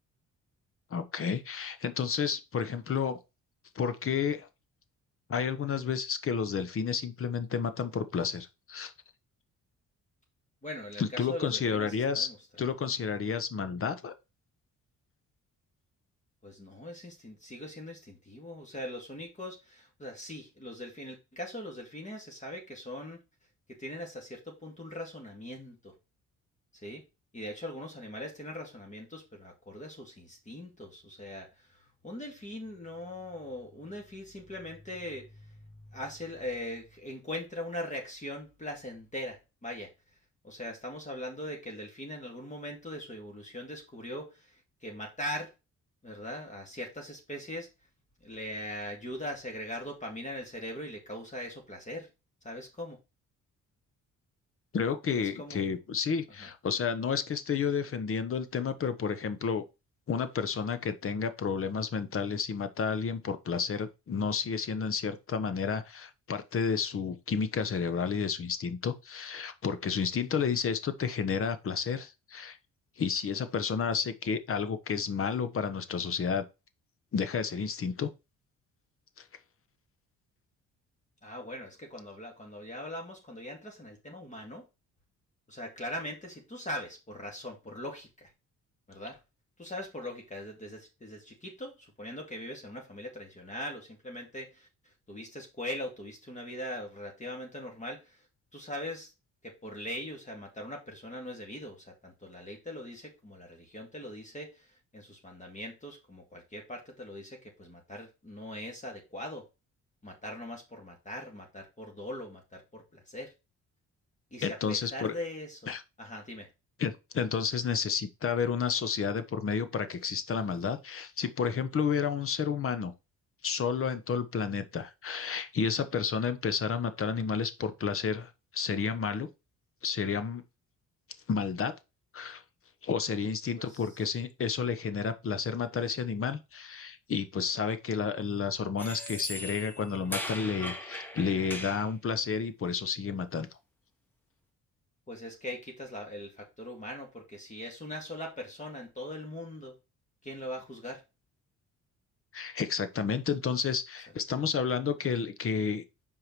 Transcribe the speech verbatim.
Ok. Entonces, por ejemplo, ¿por qué hay algunas veces que los delfines simplemente matan por placer? Bueno, en el ¿Tú, tú caso lo de los delfines está considerarías, tú lo demostrado. considerarías maldad? Pues no, es instin- sigue siendo instintivo. O sea, los únicos, o sea, sí, los delfines, en el caso de los delfines se sabe que son, que tienen hasta cierto punto un razonamiento, ¿sí? Y de hecho algunos animales tienen razonamientos, pero acorde a sus instintos. O sea, un delfín no, un delfín simplemente hace, eh, encuentra una reacción placentera, vaya. O sea, estamos hablando de que el delfín en algún momento de su evolución descubrió que matar, ¿verdad? A ciertas especies le ayuda a segregar dopamina en el cerebro y le causa eso placer. ¿Sabes cómo? Creo Es que, como... que pues, sí, Ajá. o sea, no es que esté yo defendiendo el tema, pero por ejemplo, una persona que tenga problemas mentales y mata a alguien por placer, ¿no sigue siendo en cierta manera parte de su química cerebral y de su instinto? Porque su instinto le dice esto te genera placer. Y si esa persona hace que algo que es malo para nuestra sociedad deja de ser instinto. Ah, bueno, es que cuando, habla, cuando ya hablamos, cuando ya entras en el tema humano, o sea, claramente si tú sabes por razón, por lógica, ¿verdad? Tú sabes por lógica, desde, desde, desde chiquito, suponiendo que vives en una familia tradicional o simplemente tuviste escuela o tuviste una vida relativamente normal, tú sabes que por ley, o sea, matar a una persona no es debido, o sea, tanto la ley te lo dice como la religión te lo dice en sus mandamientos, como cualquier parte te lo dice que pues matar no es adecuado, matar nomás por matar, matar por dolo, matar por placer. Y si a Entonces, pesar por, de eso, ajá, dime. En- Entonces necesita haber una sociedad de por medio para que exista la maldad. Si, por ejemplo, hubiera un ser humano solo en todo el planeta y esa persona empezara a matar animales por placer, ¿sería malo? ¿Sería m- maldad? ¿O sería instinto porque Pues ese- eso le genera placer matar ese animal? Y pues sabe que la- las hormonas que segrega cuando lo matan le, le da un placer y por eso sigue matando. Pues es que ahí quitas la- el factor humano, porque si es una sola persona en todo el mundo, ¿quién lo va a juzgar? Exactamente. Entonces, O sea, estamos hablando que, el- que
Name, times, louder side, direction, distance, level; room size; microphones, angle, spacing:
voice 1, 0.9-3.2 3.7-4.5 5.3-8.9 11.0-12.3 12.6-14.1 54.7-59.6 60.1-72.6 73.0-76.4 77.1-78.1 79.2-79.3 114.4-115.1 115.7-115.8 116.8-122.9 123.4-129.3 129.8-130.4 131.3-131.7 132.1-132.4 132.8-143.5 152.3-155.8, left 6 dB, 45° left, 1.1 m, -31 dB
voice 2, 10.6-12.4 16.4-23.2 23.8-25.9 26.8-27.0 27.3-39.9 40.4-45.5 46.0-47.7 48.2-52.1 52.4-53.0 55.2-55.6 56.4-56.5 81.2-84.7 85.5-88.3 88.9-89.2 89.6-98.3 98.5-99.1 99.4-109.4 110.0-113.3 114.3-115.7 116.0-116.5 133.6-133.9 145.1-149.8 150.2-151.0, left 1 dB, 25° left, 2.2 m, -41 dB
sound 1, 138.8-141.9, equal, 5° left, 1.1 m, -39 dB
5.7 x 4.9 x 4.5 m
cardioid pair, 90°, 30 cm